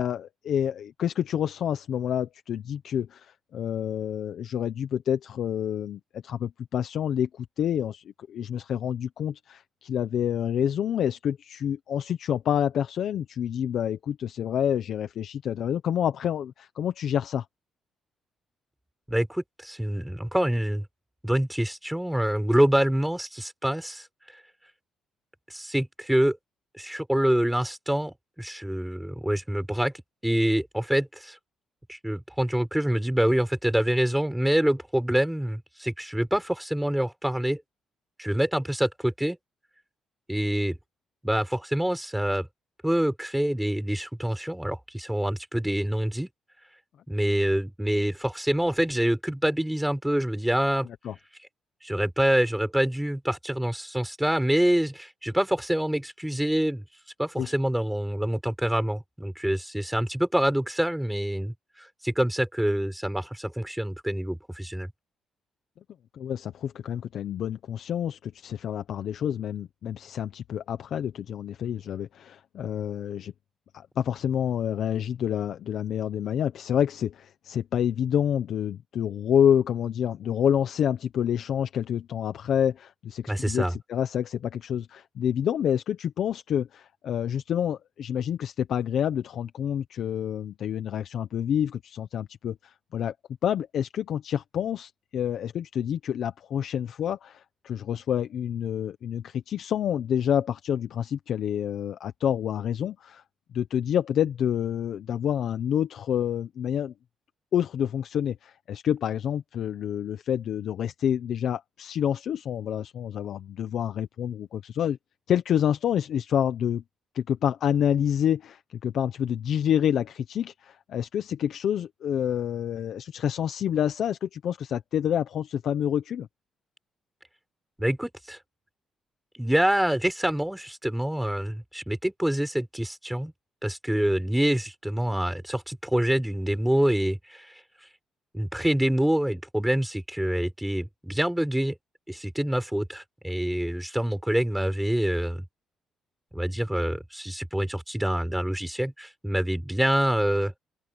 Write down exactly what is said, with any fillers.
et qu'est-ce que tu ressens à ce moment-là? Tu te dis que, heu, j'aurais dû peut-être, heu, être un peu plus patient, l'écouter et ensuite que et je me serais rendu compte qu'il avait, heu, raison? Est-ce que tu ensuite tu en parles à la personne? Tu lui dis: «Bah, écoute, c'est vrai, j'ai réfléchi, tu as tu as raison». Comment après, heu, comment tu gères ça? Bah, écoute, c'est une encore une bonne question, heu, globalement, ce qui se passe, c'est que sur le l'instant, je ouais, je me braque et en fait, je prends du recul, je me dis: «Bah, oui, en fait, elle avait raison», mais le problème, c'est que je vais pas forcément lui en reparler. Je vais mettre un peu ça de côté et bah, forcément, ça peut créer des des sous-tensions, alors qui sont un petit peu des non-dits. Mais, heu, mais forcément, en fait, je culpabilise un peu. Je me dis: «Ah, D'accord. j'aurais pas j'aurais pas dû partir dans ce sens-là», mais je vais pas forcément m'excuser. C'est pas Oui. forcément dans mon dans mon tempérament. Donc, heu, c'est c'est un petit peu paradoxal, mais c'est comme ça que ça marche, ça fonctionne, en tout cas, niveau professionnel. D'accord, donc ouais, ça prouve que quand même que tu as une bonne conscience, que tu sais faire la part des choses, même même si c'est un petit peu après, de te dire: «En effet, j'avais, heu, j'ai pas pas forcément, heu, réagi de la de la meilleure des manières» et puis c'est vrai que c'est c'est pas évident de de re comment dire? De relancer un petit peu l'échange quelques temps après, de Bah, c'est s'excuser et ça. cetera. C'est vrai que c'est pas quelque chose d'évident, mais est-ce que tu penses que, heu, justement, j'imagine que c'était pas agréable de te rendre compte que tu as eu une réaction un peu vive, que tu te sentais un petit peu voilà, coupable. Est-ce que quand tu y repenses, heu, est-ce que tu te dis que la prochaine fois que je reçois une, heu, une critique, sans déjà partir du principe qu'elle est, heu, à tort ou à raison, de te dire peut-être de d'avoir un autre, heu, manière autre de fonctionner? Est-ce que par exemple, le le fait de de rester déjà silencieux sans voilà, sans avoir devoir répondre ou quoi que ce soit, quelques instants, his histoire de quelque part analyser, quelque part un petit peu de digérer la critique, est-ce que c'est quelque chose, heu, est-ce que tu serais sensible à ça? Est-ce que tu penses que ça t'aiderait à prendre ce fameux recul? Bah, écoute, il y a récemment, justement, heu, je m'étais posé cette question parce que lié justement à une sortie de projet d'une démo et une pré-démo et le problème, c'est qu'elle était bien buggée et c'était de ma faute et justement mon collègue m'avait, heu, on va dire, heu, si c'est pour une sortie d'un d'un logiciel, il m'avait bien, heu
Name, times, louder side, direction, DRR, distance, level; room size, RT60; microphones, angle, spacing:
voice 1, 0.0-17.4 51.0-51.1 57.4-57.5 66.1-73.3 73.7-93.1 93.4-103.2 103.5-106.9 107.5-115.0 115.3-116.8 117.1-126.3, left 9 dB, 65° left, 1.1 m, -28 dB
voice 2, 19.1-20.8 21.2-24.1 25.5-26.4 26.8-29.9 30.2-31.4 31.9-37.6 38.2-39.4 40.3-40.8 41.2-42.5 42.8-46.3 47.1-50.9 51.8-56.8 57.2-64.9 83.3-83.7 127.8-128.4 129.3-133.3 133.6-137.6 138.3-141.7 142.1-145.4 146.3-150.6, right 1 dB, 5° right, 6.8 m, -26 dB
open air
cardioid pair, 90°, 0 cm